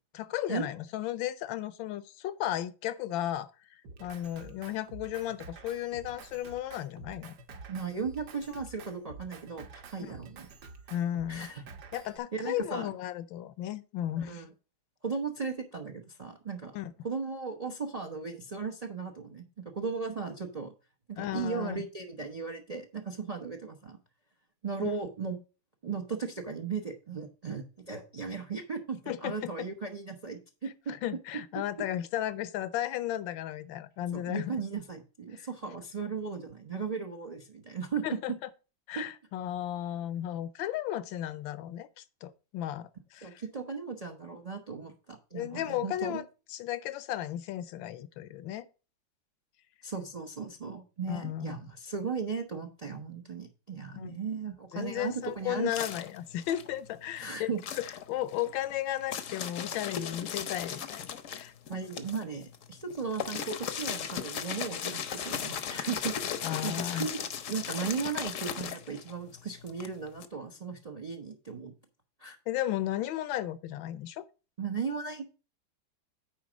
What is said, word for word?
高いんじゃないの？そのデザあの、そのソファー一脚が、あの、よんひゃくごじゅうまんとかそういう値段するものなんじゃないの？まあよんひゃくごじゅうまんするかどうかわかんないけど、高いだろうね。うん。やっぱ高いいものがあるとね。うん。うん、子供連れてったんだけどさ、なんか、子供をソファーの上に座らせたくなかったもんね。なんか子供がさ、ちょっと、なんかいいよ歩いてみたいに言われて、なんかソファーの上とかさ、乗ろう、の乗った時とかに目で、うん、うん、みたいな、やめろ、やめろ、みたいな、あなたは床にいなさいって。あなたが汚くしたら大変なんだから、みたいな感じで。床にいなさいっていう。ソファーは座るものじゃない、眺めるものです、みたいな。ああ、まあ、お金持ちなんだろうね、きっと。まあ。きっとお金持ちなんだろうなと思った。でもお金持ちだけど、さらにセンスがいいというね。そうそうそうそう。ね。いや、すごいね、と思ったよ、本当に。いやね、お金があるとこにある。全然参考にならないや。全然さお、お金がなくてもおしゃれに見せたいみたいな。まあ、まあね、一つの参考としては、多分物を売ることああ。なんか何もない空間がやっぱ一番美しく見えるんだなとは、その人の家に行って思った。え、でも何もないわけじゃないんでしょ？まあ何もない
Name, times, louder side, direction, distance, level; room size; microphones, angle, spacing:
voice 1, 0.1-7.3 10.0-10.1 10.9-11.5 11.9-14.4 16.7-16.9 21.2-21.8 24.8-24.9 29.1-29.5 30.9-34.6 35.4-35.5 38.0-38.3 38.9-43.4 45.3-46.3 46.5-48.7 51.1-51.6 54.0-54.2 54.7-61.5 66.4-67.1 72.5-74.2, left 12 dB, 80° left, 1.4 m, -35 dB
Drum kit, 3.8-12.2, right 4 dB, 60° right, 1.4 m, -49 dB
voice 2, 7.7-10.5 11.3-11.7 12.3-12.9 14.2-14.5 15.0-16.8 17.0-20.7 21.1-24.0 24.6-25.4 25.8-30.9 34.1-38.2 38.9-39.1 43.2-46.2 49.8-55.9 57.2-57.6 61.7-67.2 67.5-71.7 72.2-72.4 74.6-75.3, right 5 dB, 85° right, 0.3 m, -36 dB
sound 1, 54.8-57.2 57.5-70.3, left 8 dB, 60° left, 0.8 m, -37 dB
9.4 x 3.8 x 6.1 m
omnidirectional pair, 2.1 m